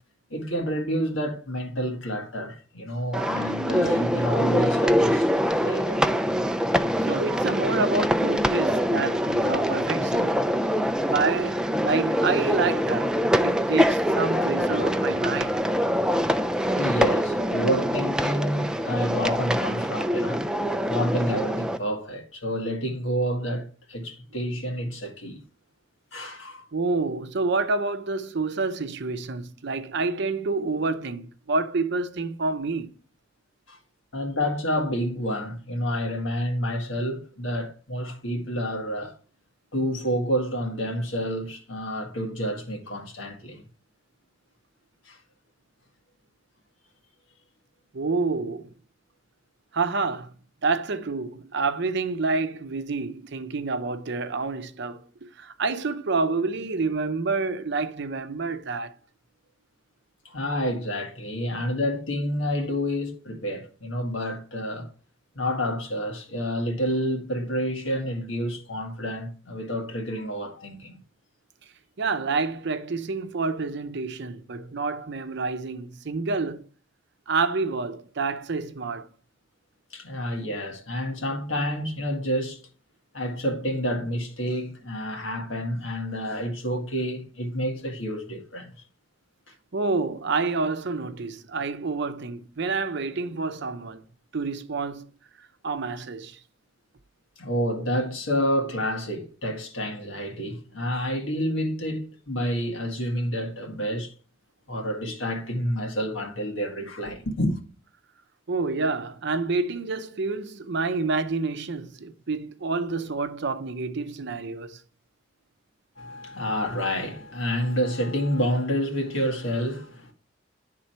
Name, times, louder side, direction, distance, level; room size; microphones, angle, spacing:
voice 1, 0.3-5.3 5.6-6.0 16.7-20.4 20.9-25.4 26.1-26.7 33.7-33.8 34.1-39.1 39.7-43.6 45.1-45.2 60.3-64.9 65.4-71.0 79.9-82.6 83.1-88.7 97.4-104.1 104.7-107.6 116.0-120.1, equal, 80° left, 1.7 m, -29 dB
sound 1, 3.1-21.8, equal, 5° right, 0.3 m, -24 dB
voice 2, 7.1-10.4 11.1-13.1 13.4-15.6 20.7-20.9 26.7-32.9 47.9-48.7 49.7-50.3 50.6-58.9 72.0-76.6 77.3-79.1 89.7-94.0 94.3-95.1 95.6-96.4 108.5-114.8, right 3 dB, 60° right, 0.7 m, -28 dB
10.5 x 3.7 x 4.4 m
head